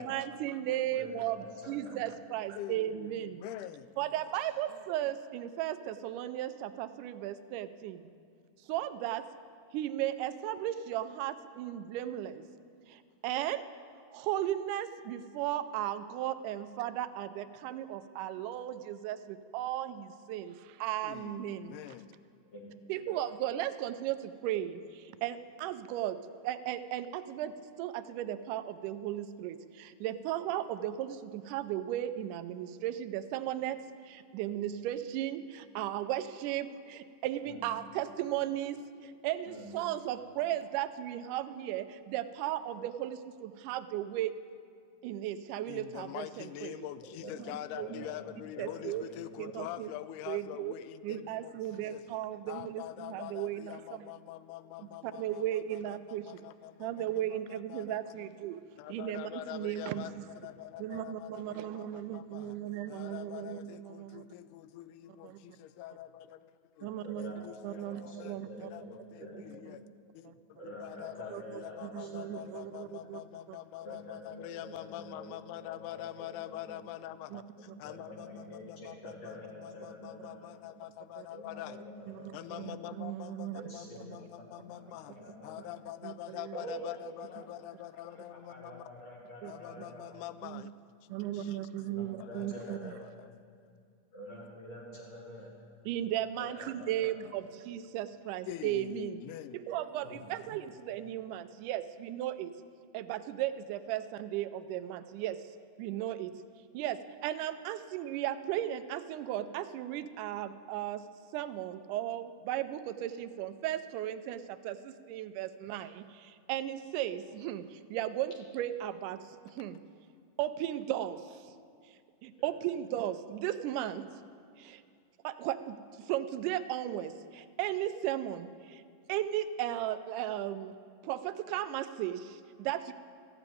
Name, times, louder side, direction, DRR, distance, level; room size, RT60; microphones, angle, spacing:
voice 1, 0.0-3.4 4.0-8.1 8.6-9.2 9.7-12.5 12.9-13.7 14.1-21.8 22.9-27.5 27.8-33.8 34.0-44.3 45.0-46.9 47.8-48.0 48.6-49.0 49.4-49.9 50.3-50.7 51.0-54.1 54.8-56.4 56.8-58.6 58.9-60.2 60.8-64.2 65.2-65.4 66.8-68.7 70.3-70.4 71.3-73.2 73.5-73.6 77.3-77.4 81.2-81.3 82.1-82.7 83.0-83.6 86.0-86.5 89.4-89.5 90.4-90.6 91.1-92.9 95.9-99.2 99.5-102.5 102.9-105.4 105.8-106.3 106.7-111.1 111.3-117.6 118.0-119.8 120.4-121.5 122.2-124.1 124.6-124.8 125.2-128.8 129.1-130.7 131.0-132.9, right 12 dB, 85° right, 12 dB, 2.1 m, -36 dB
voice 2, 0.9-2.0 22.5-22.7 23.0-23.2 37.4-37.9 39.5-39.7 47.0-49.8 67.0-67.4 67.7-69.8 70.6-72.5 73.8-76.8 77.6-80.5 81.3-82.7 83.5-84.5 84.7-85.7 86.5-87.4 88.1-88.2 88.5-90.1 91.9-93.0 94.1-95.5 96.4-97.4 100.0-100.2, left 1 dB, 60° left, -4 dB, 3.1 m, -47 dB
voice 3, 2.5-4.0 21.0-22.2 45.7-52.1 52.5-58.3 58.8-62.6 62.9-69.8 70.1-81.8 82.3-88.9 89.4-90.7 91.3-91.9 92.2-93.3 98.5-99.6 119.6-119.7, left 13 dB, 80° left, 14 dB, 2.0 m, -45 dB
14.5 x 7.0 x 9.1 m, 2.3 s
omnidirectional pair, 3.6 m